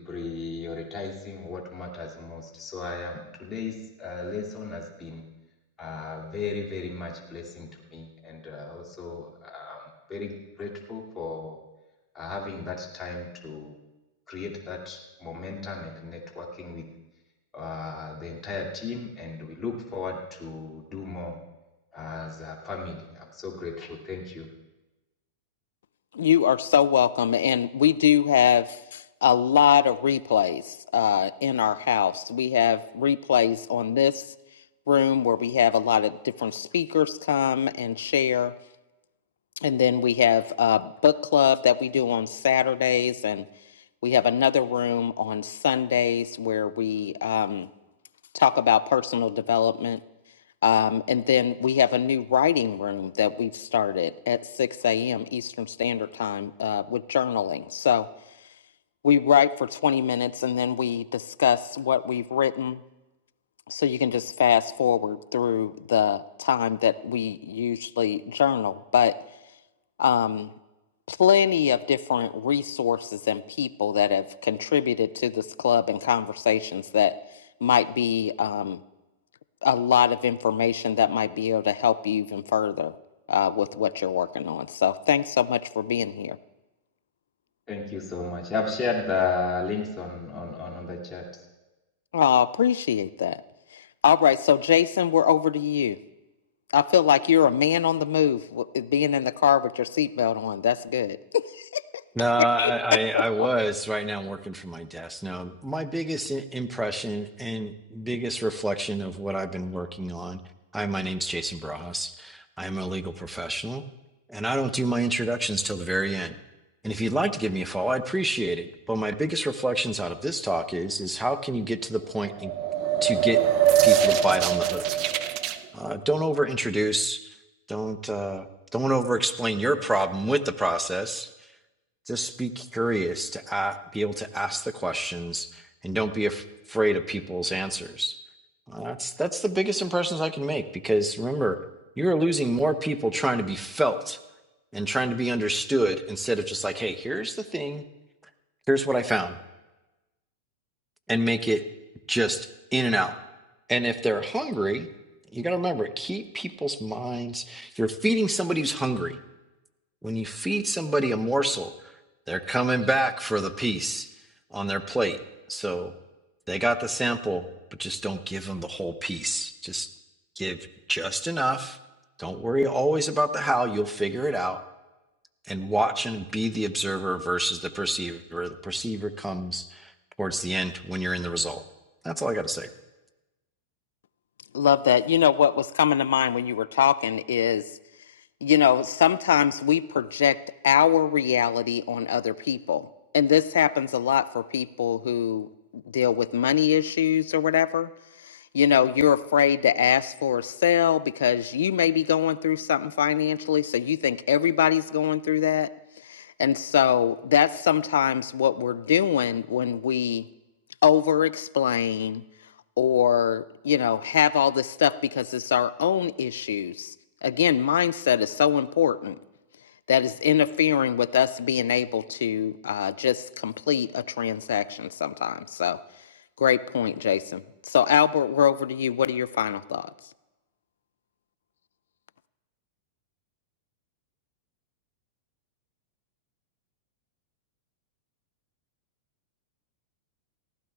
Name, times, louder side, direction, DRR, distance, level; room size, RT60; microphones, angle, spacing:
voice 1, 0.0-5.2 5.8-9.8 10.1-11.6 12.1-13.7 14.3-16.8 17.5-21.4 21.9-24.5 87.7-91.2, left 4 dB, 20° left, -4 dB, 2.5 m, -34 dB
voice 2, 26.1-34.3 34.9-38.5 39.6-43.5 44.0-47.7 48.3-50.0 50.6-58.1 59.0-62.8 63.7-69.2 70.0-70.5 71.1-77.2 77.6-78.8 79.6-82.9 83.3-86.4 92.1-93.4 93.7-96.0 96.7-101.8 102.4-103.5 184.5-187.6 188.4-190.4 190.6-192.9 193.1-195.5 195.7-197.9 198.2-205.7 206.0-210.3 210.8-212.2 212.8-216.9 217.2-219.2 219.9-225.8 226.4-229.9, left 9 dB, 85° left, 20 dB, 0.3 m, -23 dB
voice 3, 102.2-110.4 110.7-113.9 114.3-116.4 116.8-122.5 123.0-123.4 123.8-124.8 125.7-127.2 127.7-128.5 128.7-131.3 132.1-138.2 138.7-141.6 142.0-144.2 144.7-147.8 148.7-149.4 151.1-151.6 152.1-153.2 153.7-154.9 155.3-159.2 160.0-161.7 162.3-164.1 164.5-165.2 165.5-165.9 166.5-167.4 167.8-169.9 170.4-170.6 170.9-171.8 172.2-174.6 175.5-179.9 180.2-181.6 182.0-182.7, right 1 dB, 5° right, 9 dB, 0.8 m, -27 dB
sound 1, 122.2-125.6, right 11 dB, 45° right, 0.6 m, -22 dB
18.5 x 15.5 x 2.4 m, 1.0 s
hypercardioid pair, 125°, 0 cm